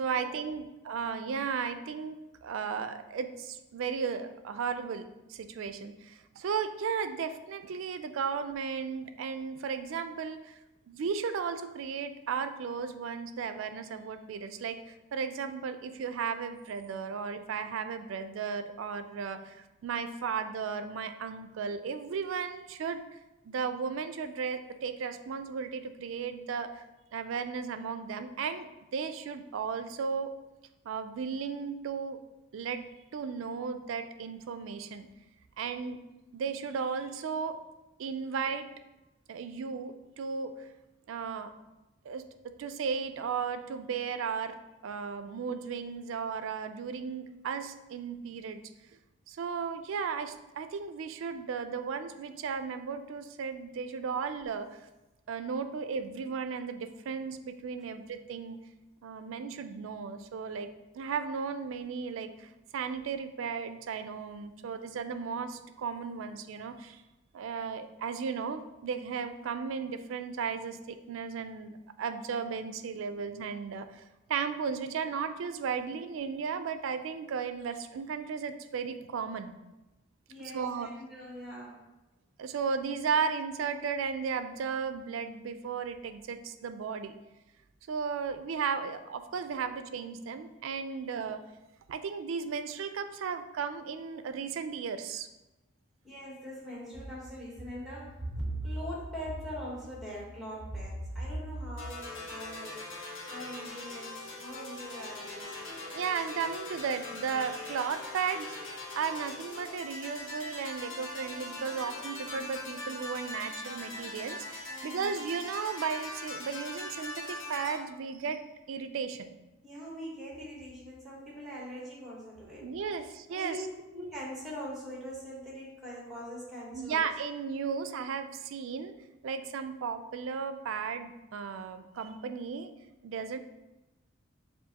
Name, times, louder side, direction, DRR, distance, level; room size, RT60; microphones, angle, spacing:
voice 1, 0.0-10.6 10.9-23.0 23.4-26.8 27.1-30.3 30.8-32.2 32.5-35.1 35.6-36.0 36.3-37.6 38.0-38.7 39.3-40.7 41.1-41.5 42.0-44.6 44.8-48.6 49.3-54.8 55.3-58.6 59.0-67.0 67.3-74.0 74.3-79.5 80.4-80.9 82.4-87.1 87.9-91.4 91.9-95.3 105.9-118.4 118.7-119.3 122.6-123.6 126.7-128.9 129.2-132.7 133.0-133.4, right 6 dB, 85° right, 10 dB, 0.3 m, -35 dB
voice 2, 80.3-81.8 87.1-87.2 90.9-91.1 96.0-102.8 103.2-106.1 112.2-112.4 114.7-115.4 119.6-122.7 123.3-123.7 123.9-127.1, equal, ahead, -4 dB, 1.1 m, -41 dB
sound 1, 101.8-117.8, left 2 dB, 75° left, 1.0 m, -41 dB
6.8 x 2.5 x 2.8 m, 1.0 s
head